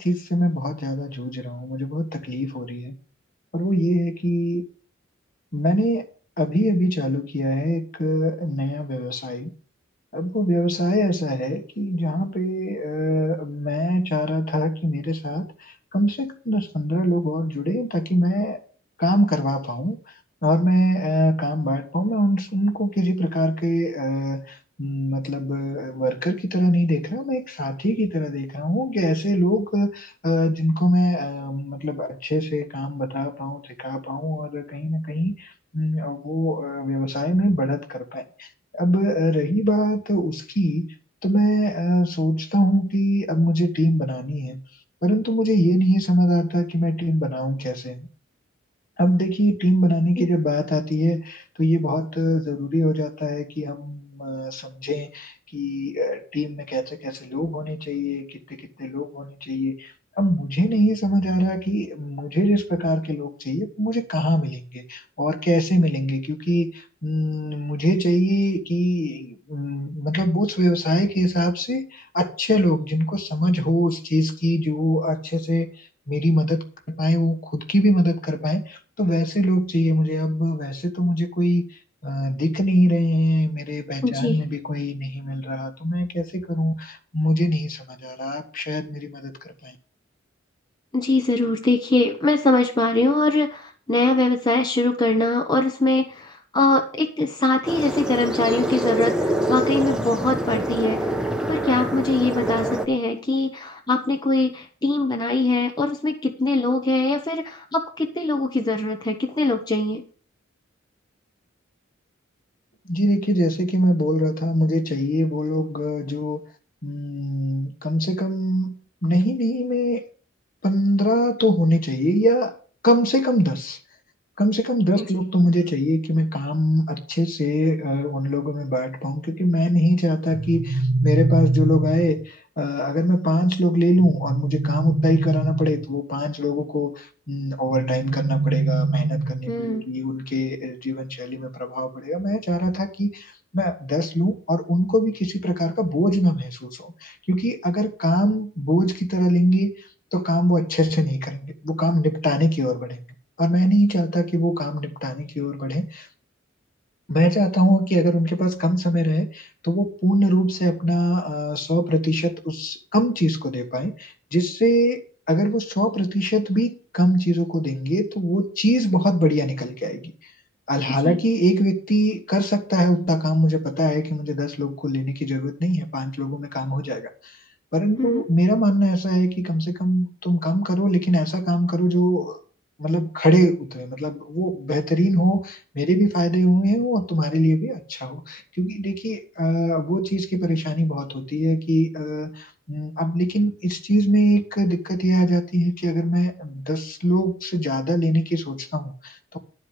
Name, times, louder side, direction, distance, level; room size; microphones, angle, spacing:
voice 1, 0.0-2.9 3.5-4.6 5.5-6.0 6.4-9.5 10.1-18.6 19.0-20.0 20.4-38.5 38.7-40.9 41.2-44.6 45.0-48.1 49.0-81.7 82.0-89.3 89.6-89.7 112.9-116.5 116.8-118.8 119.0-120.1 120.6-122.5 122.8-123.8 124.4-149.7 150.1-153.0 153.4-156.1 157.1-165.0 165.3-170.1 170.7-177.4 177.7-182.4 182.8-199.4, equal, 45° left, 1.4 m, -22 dB
voice 2, 84.0-84.4 90.9-101.1 101.5-110.0 125.0-125.1 139.5-139.9 171.0-171.2 178.0-178.2, left 2 dB, 20° left, 1.0 m, -22 dB
sound 1, 97.7-102.9, right 1 dB, 5° right, 0.9 m, -25 dB
sound 2, 130.3-132.3 134.0-136.0 137.7-139.7, right 2 dB, 85° right, 0.7 m, -23 dB
12.0 x 4.8 x 8.0 m
head